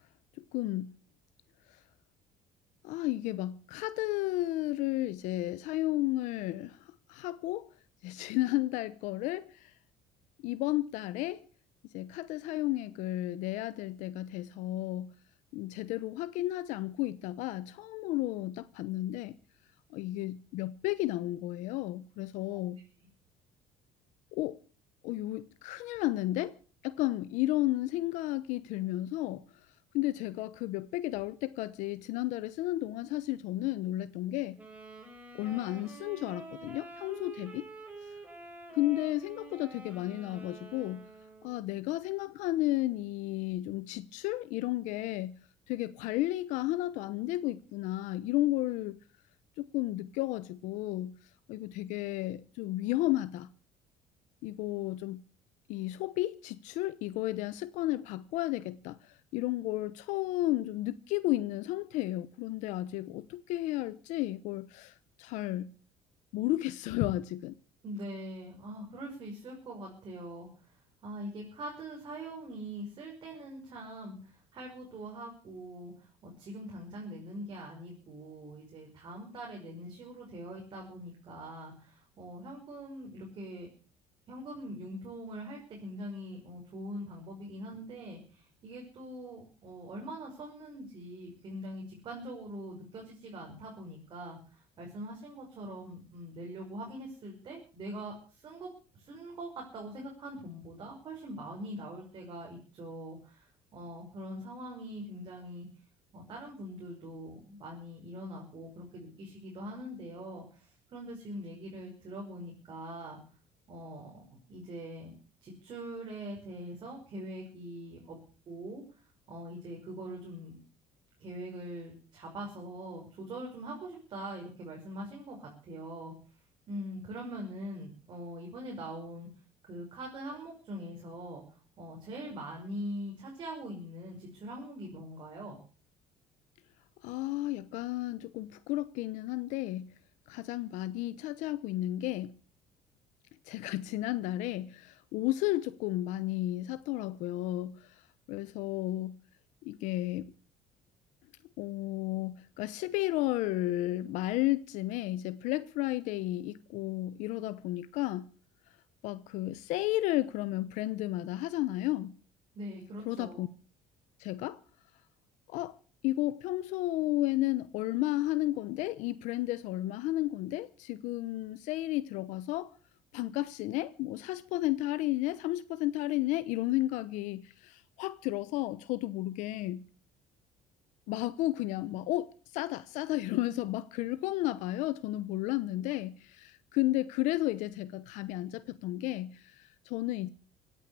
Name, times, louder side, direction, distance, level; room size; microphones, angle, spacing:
voice 1, 0.5-0.9 2.8-6.8 7.1-7.7 8.0-9.7 10.4-11.4 11.9-15.1 15.5-19.3 19.9-22.8 24.3-24.6 25.0-26.6 26.8-29.4 29.9-34.6 35.3-37.7 38.7-41.1 41.4-45.4 45.7-49.0 49.6-51.2 51.5-53.5 54.4-55.2 55.7-59.0 59.3-65.7 66.3-67.5 137.0-139.9 140.3-142.3 143.5-147.8 148.3-149.2 149.6-150.3 151.6-158.3 159.0-162.2 163.0-163.5 164.2-164.6 165.5-165.7 166.0-172.7 173.1-179.8 181.1-190.3, left 16 dB, 80° left, 0.9 m, -33 dB
Wind instrument woodwind instrument, 34.6-41.7, right 2 dB, 10° right, 5.0 m, -48 dB
voice 2, 67.8-70.7 71.0-83.7 84.3-98.7 98.9-105.7 106.1-113.2 113.7-115.1 115.4-118.2 118.5-118.8 119.3-120.6 121.2-126.1 126.7-129.3 129.6-131.4 131.8-135.6 162.5-163.4, equal, 40° right, 5.9 m, -43 dB
17.5 x 9.8 x 8.3 m
cardioid pair, 145°, 12 cm